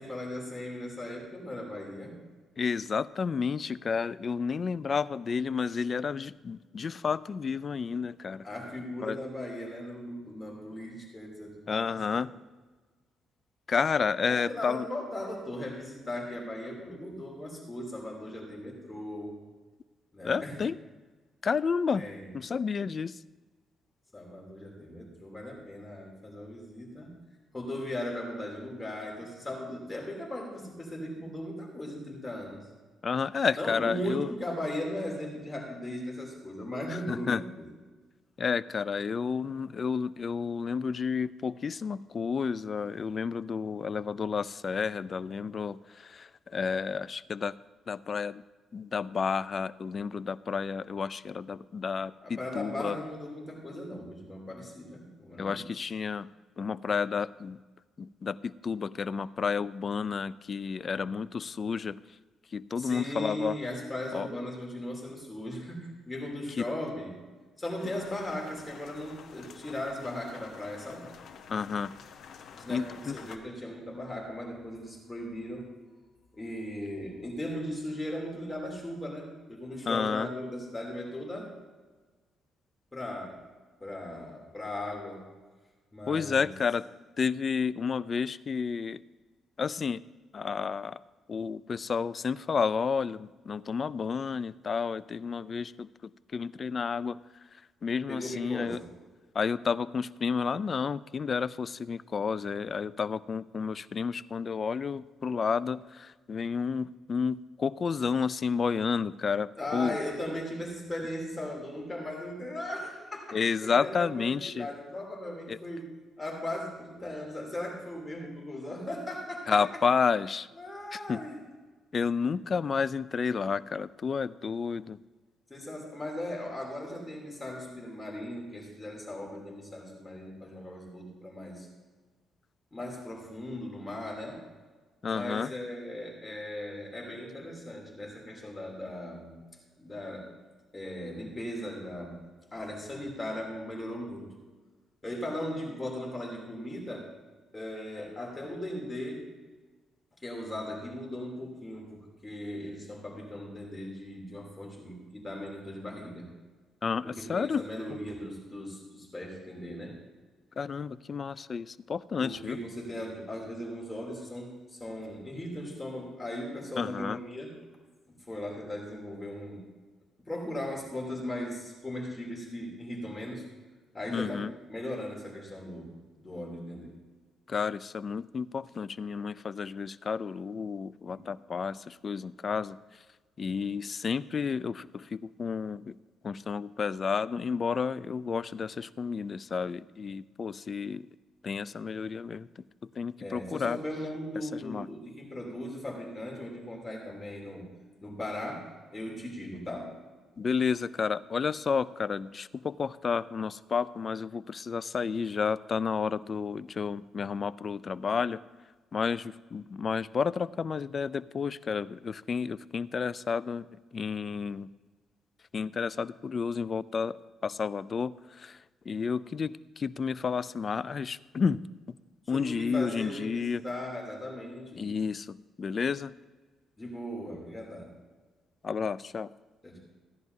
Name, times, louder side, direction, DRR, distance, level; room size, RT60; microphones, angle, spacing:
voice 1, 0.0-2.1 8.4-12.2 14.2-19.4 20.1-20.5 21.9-22.3 24.1-27.2 27.5-32.6 33.6-37.6 52.2-55.6 62.8-67.2 67.6-71.1 72.5-75.7 76.3-81.5 82.9-83.4 83.8-85.3 85.9-86.5 98.1-98.8 109.6-115.9 116.2-119.6 120.6-121.4 125.5-131.7 132.7-134.4 135.1-139.4 139.8-140.3 140.7-142.2 142.5-144.3 145.0-147.1 147.5-149.2 150.2-156.3 157.0-160.0 162.2-167.5 168.2-169.7 170.2-173.5 173.9-175.9 176.2-176.9 181.1-181.2 193.2-197.7 198.0-199.9 222.3-224.9 226.8-227.9 229.6-229.8, left 1 dB, 20° left, -1 dB, 3.0 m, -38 dB
voice 2, 2.6-8.5 9.0-9.2 11.7-12.3 13.7-14.9 20.2-20.8 21.4-22.0 22.3-23.2 33.0-34.3 36.9-37.4 38.4-47.6 47.9-48.4 48.7-53.0 55.4-56.3 56.6-57.6 58.0-62.0 62.5-63.6 64.1-64.3 66.6-66.7 71.5-71.9 72.7-73.2 79.9-80.3 86.1-86.8 87.2-89.0 89.6-90.0 90.3-91.0 91.3-97.2 97.8-98.8 99.3-110.0 113.3-114.7 115.5-115.6 119.5-120.5 120.9-121.2 121.9-125.0 135.0-135.5 156.8-157.7 160.6-162.6 166.8-167.2 174.1-174.5 177.5-182.8 183.4-186.0 186.2-191.1 191.4-192.6 193.0-193.8 194.4-194.9 200.4-208.4 208.9-213.7 213.9-214.7 215.5-221.6 222.3-223.6 224.8-226.1 228.6-229.3, left 5 dB, 45° left, 17 dB, 0.3 m, -31 dB
sound 1, 67.8-73.4, left 7 dB, 70° left, 0.9 m, -49 dB
16.0 x 10.5 x 2.7 m, 1.3 s
cardioid pair, 90°, 0 cm